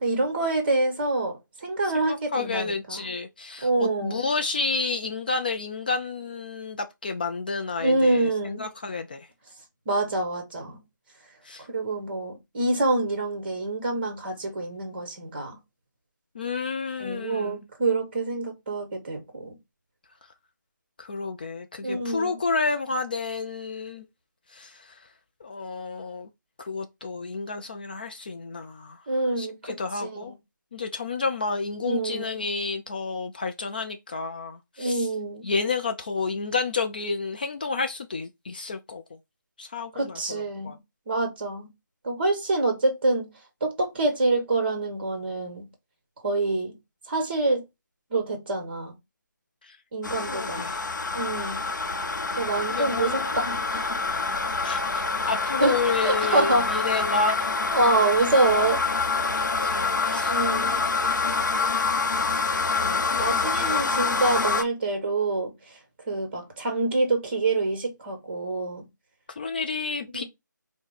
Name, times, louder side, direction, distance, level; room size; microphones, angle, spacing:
voice 1, 0.0-3.1 3.6-4.3 7.8-8.6 9.9-10.8 11.7-15.6 17.0-19.5 21.8-22.4 29.1-30.4 31.8-32.4 34.8-35.5 39.9-40.8 41.1-41.7 42.0-43.3 43.6-45.7 46.2-46.7 47.1-47.6 48.1-49.0 49.9-50.7 51.1-51.7 52.3-54.0 55.6-55.7 56.0-56.7 57.7-58.8 60.3-60.8 62.8-65.5 66.1-68.8 70.1-70.2, right 2 dB, 30° right, 1.3 m, -26 dB
voice 2, 1.9-9.2 11.5-11.6 16.4-17.6 21.0-24.0 24.5-24.9 25.4-26.3 26.6-29.0 29.4-30.3 30.7-35.1 35.4-39.0 39.6-40.8 49.7-49.8 50.3-50.8 52.7-53.4 54.6-57.4 59.6-61.7 63.1-63.8 69.4-70.2, left 4 dB, 30° left, 0.3 m, -30 dB
sound 1, 50.0-64.6, left 4 dB, 70° left, 0.7 m, -26 dB
4.6 x 2.1 x 4.7 m
figure-of-eight pair, 155°, 11 cm